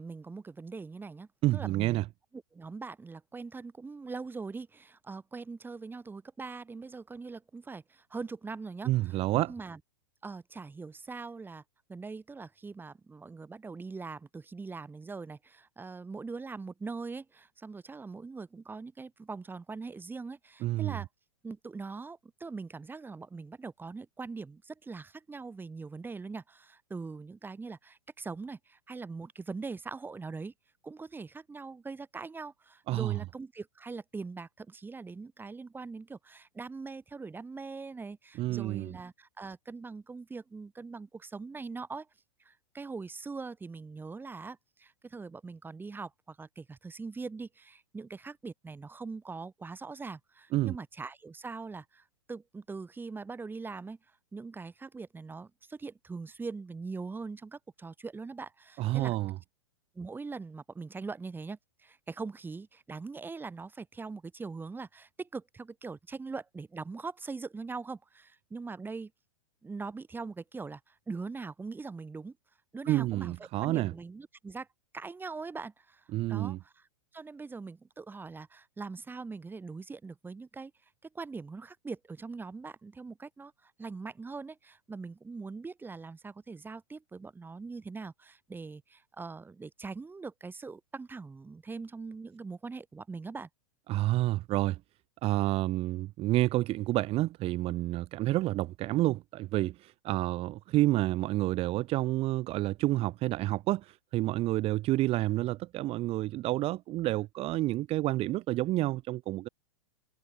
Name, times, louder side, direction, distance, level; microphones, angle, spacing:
voice 1, 0.0-2.0 2.3-9.1 9.5-9.8 10.2-11.6 11.9-21.1 21.4-30.5 30.8-42.1 42.4-54.0 54.3-59.2 59.9-69.1 69.6-72.4 72.7-73.3 73.6-74.7 74.9-76.8 77.1-80.7 81.1-93.5, right 4 dB, 10° right, 7.8 m, -42 dB
voice 2, 1.4-2.1 8.9-9.5 20.6-21.0 32.9-33.2 38.4-38.9 50.5-50.8 58.8-59.4 72.9-73.9 76.1-76.6 93.9-94.8 95.2-109.5, right 16 dB, 35° right, 2.1 m, -29 dB
hypercardioid pair, 110°, 17 cm